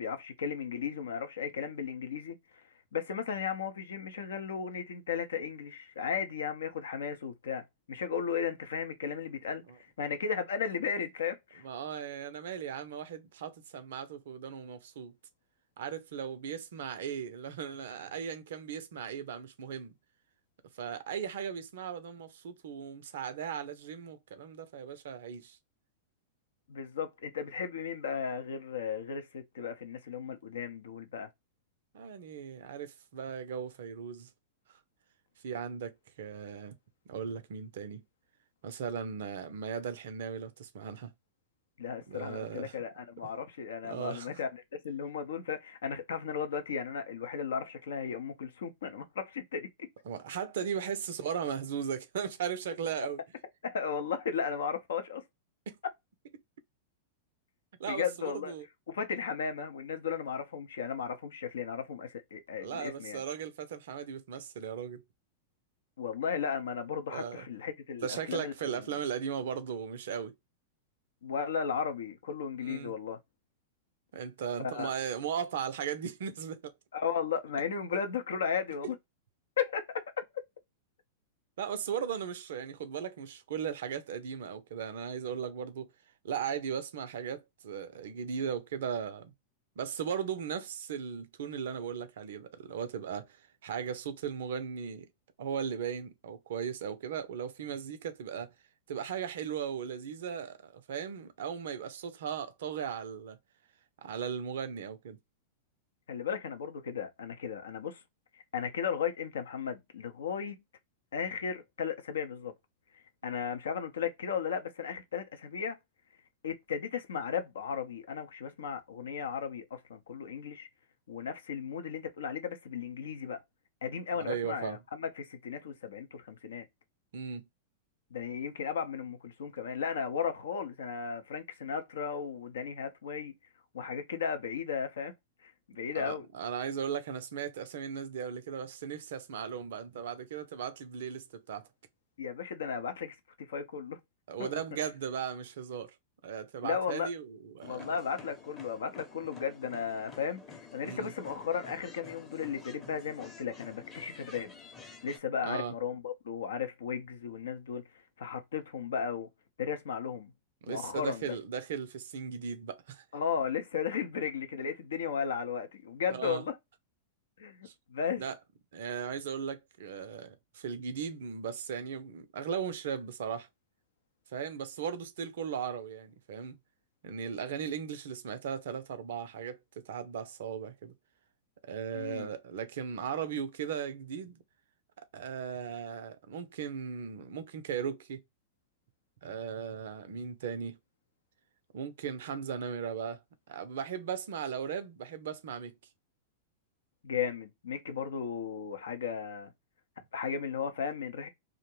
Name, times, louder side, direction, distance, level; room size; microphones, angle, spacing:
voice 1, 0.0-2.4 2.9-9.6 10.0-11.6 26.7-31.3 41.8-49.9 53.6-55.2 57.9-58.5 58.9-63.2 66.0-69.0 71.2-73.2 74.6-74.9 76.9-78.9 79.6-80.0 106.1-108.0 108.5-110.6 111.1-112.5 113.2-115.8 116.4-120.7 121.1-123.4 123.8-126.7 128.1-133.3 133.7-135.1 135.4-136.3 142.2-144.0 144.4-144.5 146.6-147.1 147.6-154.5 155.0-157.8 158.2-159.3 159.6-160.3 160.7-161.4 163.1-166.5 167.4-168.2 181.9-182.3 197.0-199.5 200.1-201.3, left 7 dB, 75° left, 0.5 m, -35 dB
voice 2, 11.6-15.1 15.8-20.0 20.7-25.6 31.9-34.3 35.4-36.7 37.1-38.0 38.6-41.1 42.1-42.8 43.8-44.3 50.0-53.2 55.7-55.8 57.8-58.7 62.6-65.0 67.1-67.5 68.0-70.3 72.6-72.9 74.1-76.7 81.6-85.9 86.2-89.3 89.8-95.1 95.4-98.5 98.9-103.4 104.0-105.2 124.1-124.8 127.1-127.5 135.9-141.7 144.3-145.9 146.2-147.9 150.8-151.1 155.4-155.7 160.6-163.0 166.1-166.5 167.6-167.7 168.2-168.3 168.7-173.5 174.3-176.6 177.0-180.9 181.6-184.4 185.1-188.2 189.2-190.8 191.7-193.2 193.5-195.7, right 7 dB, 65° right, 0.4 m, -37 dB
sound 1, 147.6-155.2, left 5 dB, 20° left, 0.7 m, -50 dB
2.4 x 2.1 x 2.9 m
figure-of-eight pair, 100°, 0 cm